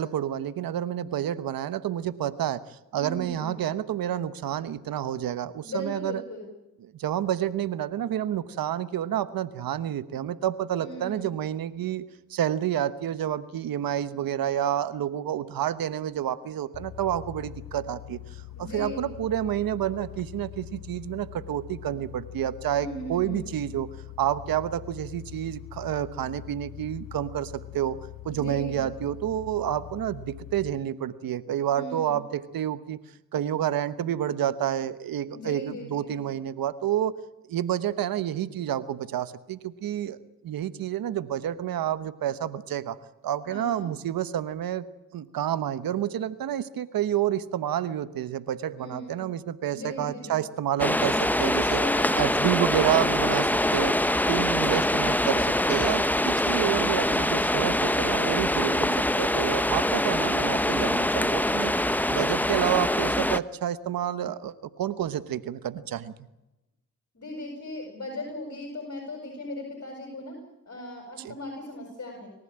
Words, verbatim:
पड़ूँगा। लेकिन अगर मैंने बजट बनाया ना तो मुझे पता है, अगर मैं यहाँ गया ना तो मेरा नुकसान इतना हो जाएगा। उस समय बिल्कुल, अगर बिल्कुल। जब हम बजट नहीं बनाते ना फिर हम नुकसान की ओर ना अपना ध्यान नहीं देते। हमें तब पता लगता है ना जब महीने की सैलरी आती है और जब आपकी ईएमआईज़ वग़ैरह या लोगों का उधार देने में जब वापिस होता है ना तब आपको बड़ी दिक्कत आती है। और फिर आपको ना जी। पूरे महीने भर ना किसी न किसी चीज़ में ना कटौती करनी पड़ती है। अब चाहे हुँ, हुँ, कोई भी हुँ। चीज़ हो, आप क्या पता कुछ ऐसी चीज़ ख अ, खाने-पीने की कम कर सकते हो, वो जो महँगी जी। आती हो, तो आपको ना दिक्कतें झेलनी पड़ती है। कई बार तो आप हुँ। देखते हो कि कइयों का रेंट भी बढ़ जाता है एक जी, एक जी, दो जी। तीन महीने के बाद। तो ये बजट है ना यही चीज़ आपको बचा सकती है क्योंकि यही चीज़ है ना जो बजट में आप जो पैसा बचेगा, तो आपके हाँ, ना हाँ। मुसीबत समय में उम, काम आएगी। और मुझे लगता है ना इसके कई और इस्तेमाल भी होते हैं, जैसे बजट बनाते हैं ना हुँ। हम इसमें पैसे का जी, जी। अच्छा इस्तेमाल हम कर सकते हैं, जैसे एफडी वग़ैरह हम बना सकते हैं, कहीं इन्वेस्टमेंट कर सकते हैं या कुछ भी और जो समय बचेगा ना वो भी थोड़े बच सकते हैं। आप क्या करना चाहोगे बजट बचाने के लिए? बजट के अलावा आप पैसे का अच्छा इस्तेमाल अ, कौन-कौन से तरीके में करना चाहेंगे? जी, देखिए बजट हो गई तो मैं तो देखिए मेरे पिताजी को ना अ, जी। अस्थमा की समस्या है।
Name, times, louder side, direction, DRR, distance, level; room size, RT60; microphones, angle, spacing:
voice 1, 0.0-6.2 6.8-23.9 24.2-28.0 28.2-33.0 33.3-37.2 37.5-43.0 43.2-44.8 45.1-51.8 52.1-53.9 54.3-58.7 59.2-66.1 71.2-71.3, right 11 dB, 90° right, 14 dB, 1.1 m, -29 dB
voice 2, 2.9-3.6 5.6-6.5 10.8-11.3 18.6-19.1 22.8-23.5 28.3-28.8 31.7-32.1 35.3-36.3 43.5-43.9 48.8-49.2 49.7-50.4 51.6-52.6 58.6-59.0 67.1-70.4 70.7-72.3, left 1 dB, 45° left, 2 dB, 7.5 m, -38 dB
sound 1, 16.7-30.7, left 14 dB, 75° left, 1.0 m, -43 dB
sound 2, 50.8-63.4, left 1 dB, 5° left, 0.8 m, -24 dB
27.5 x 15.0 x 8.9 m, 0.96 s
cardioid pair, 55°, 34 cm